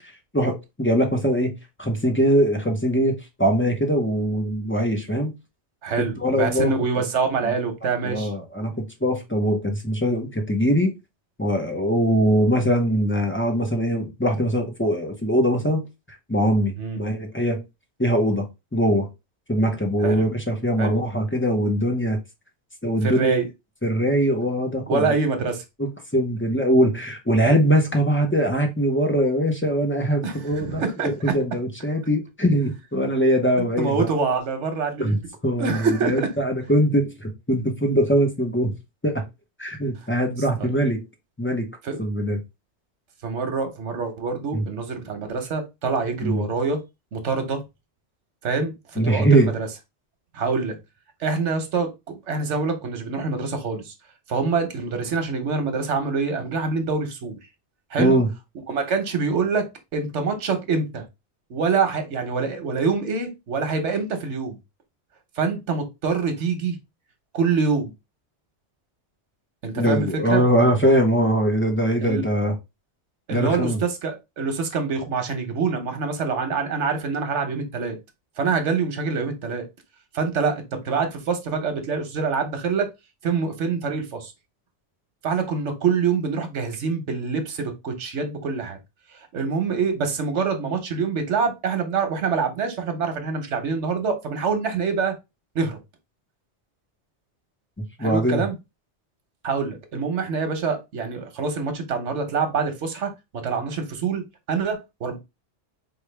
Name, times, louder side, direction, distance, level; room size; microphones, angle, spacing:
voice 1, 0.0-5.3 6.2-6.7 7.4-7.5 8.0-8.8 9.0-10.9 11.4-15.8 16.3-17.6 18.0-18.5 18.7-19.1 19.5-22.2 22.8-23.3 23.8-25.1 25.8-34.1 35.0-35.2 35.4-38.8 39.0-39.2 39.6-41.0 41.4-41.7 42.0-42.4 44.5-44.6 46.2-46.4 49.0-49.5 58.0-58.3 69.8-72.5 73.3-73.8 98.0-98.4, equal, 10° left, 0.7 m, -22 dB
voice 2, 5.8-8.3 16.8-17.0 20.0-20.3 20.8-20.9 23.0-23.5 24.9-25.6 30.2-31.3 33.6-35.1 35.6-36.3 40.6-40.7 41.8-42.0 43.2-46.8 47.1-47.6 48.4-49.7 50.3-50.8 51.2-53.9 54.3-57.4 57.9-58.1 58.7-61.0 61.5-64.6 65.4-66.8 67.3-67.9 69.6-70.4 72.0-72.3 73.3-78.0 78.4-79.7 80.1-82.9 83.2-84.3 85.2-88.8 89.1-95.1 95.5-95.8 98.0-98.5 99.4-103.1 103.4-104.2 104.5-105.2, right 5 dB, 85° right, 1.2 m, -25 dB
4.8 x 2.4 x 3.2 m
omnidirectional pair, 1.2 m